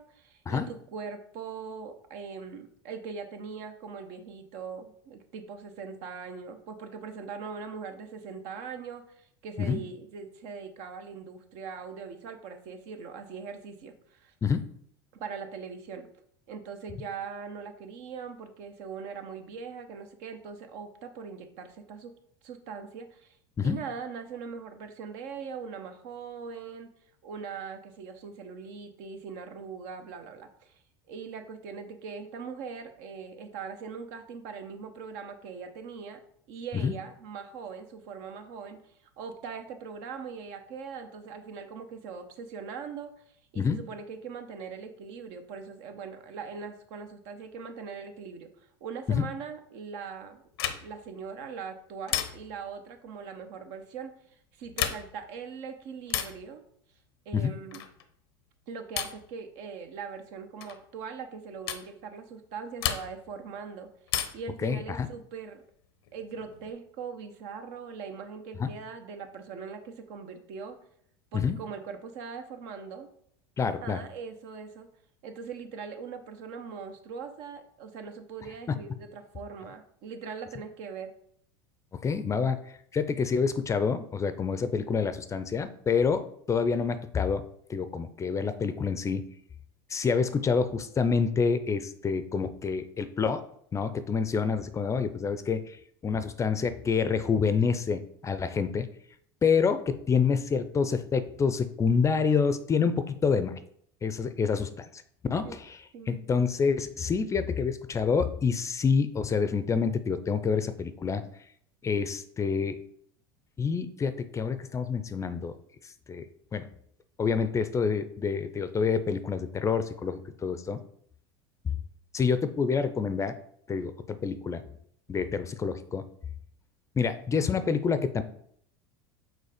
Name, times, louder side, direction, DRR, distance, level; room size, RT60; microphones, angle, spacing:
voice 1, 0.0-14.3 15.1-16.1 16.5-22.1 22.4-23.4 23.6-26.9 27.2-30.8 31.1-36.2 36.5-43.1 43.5-48.5 48.8-50.4 50.8-54.1 54.6-56.6 57.2-57.8 58.7-63.9 64.3-65.6 66.1-70.8 71.3-73.1 73.8-74.9 75.2-81.1 105.4-105.6 105.9-106.3, right 5 dB, 65° right, 7 dB, 1.0 m, -41 dB
sound 1, 50.5-51.1 52.1-52.7 54.6-55.3 56.1-56.5 57.7-58.0 58.9-59.3 60.6-60.8 61.7-61.9 62.8-63.3 64.1-64.6 66.0-66.7, left 10 dB, 80° left, 0.7 m, -33 dB
voice 2, 64.6-65.1 68.6-68.7 71.3-71.6 73.6-74.0 82.0-82.6 82.9-87.4 87.7-89.3 89.9-93.4 93.7-95.8 96.0-98.9 99.4-103.5 104.0-104.9 105.3-105.8 106.1-111.2 111.8-112.8 113.6-115.5 116.1-116.2 116.5-116.7 117.2-120.8 121.6-121.7 122.1-123.4 123.7-124.6 125.1-126.0 127.0-128.2, left 5 dB, 25° left, 11 dB, 0.5 m, -27 dB
5.4 x 3.8 x 5.0 m, 0.66 s
hypercardioid pair, 90°, 13 cm